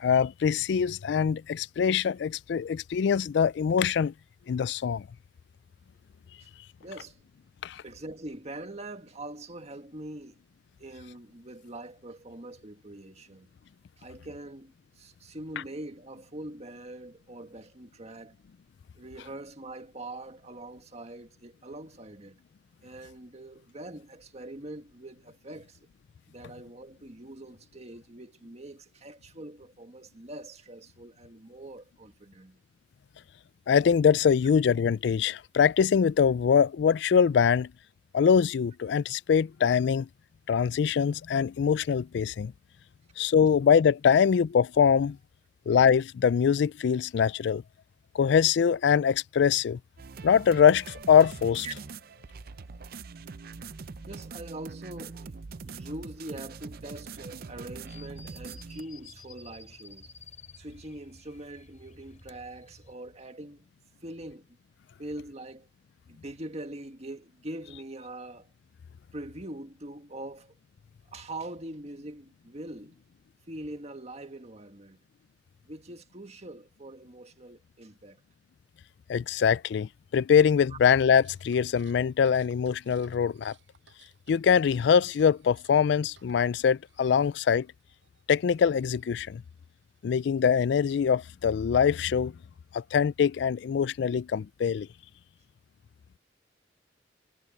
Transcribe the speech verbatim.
uh, perceives and expression exp- experience the emotion in the song. Yes, exactly. Parent Lab also helped me in with live performance preparation. I can s- simulate a full band or backing track, rehearse my part alongside it, alongside it, and uh, then experiment with effects that I want to use on stage, which makes actual performance less stressful and more confident. I think that's a huge advantage. Practicing with a vir- virtual band allows you to anticipate timing, transitions, and emotional pacing. So by the time you perform live, the music feels natural, cohesive, and expressive, not rushed or forced. Yes, I also use the app to test uh, arrangement and cues for live shows, switching instrument, muting tracks, or adding filling feels like digitally gi- gives me a preview to of how the music will feel in a live environment, which is crucial for emotional impact. Exactly. Preparing with brand labs creates a mental and emotional roadmap. You can rehearse your performance mindset alongside technical execution, making the energy of the live show authentic and emotionally compelling.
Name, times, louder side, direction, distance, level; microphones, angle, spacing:
voice 1, 0.0-4.1 4.5-5.1 7.6-7.8 33.7-37.7 38.1-40.1 40.5-42.5 43.2-45.2 45.7-47.6 48.1-49.8 50.2-51.7 79.1-83.5 84.3-87.7 88.3-89.4 90.0-92.3 92.7-94.9, left 7 dB, 70° left, 0.3 m, -23 dB
voice 2, 6.8-7.2 7.8-10.4 10.8-13.5 14.0-18.4 19.0-22.4 22.8-25.8 26.3-32.6 51.6-51.7 54.0-60.1 60.6-63.7 64.0-64.6 65.0-65.7 66.1-68.5 69.1-70.5 71.1-73.0 73.5-75.0 75.6-78.2 80.7-80.8, right 1 dB, 35° right, 1.9 m, -43 dB
sound 1, 50.0-58.8, right 4 dB, 55° right, 0.5 m, -43 dB
sound 2, 57.1-62.9, left 3 dB, 40° left, 4.4 m, -52 dB
sound 3, 81.0-88.4 88.7-89.8, right 6 dB, 85° right, 6.0 m, -62 dB
head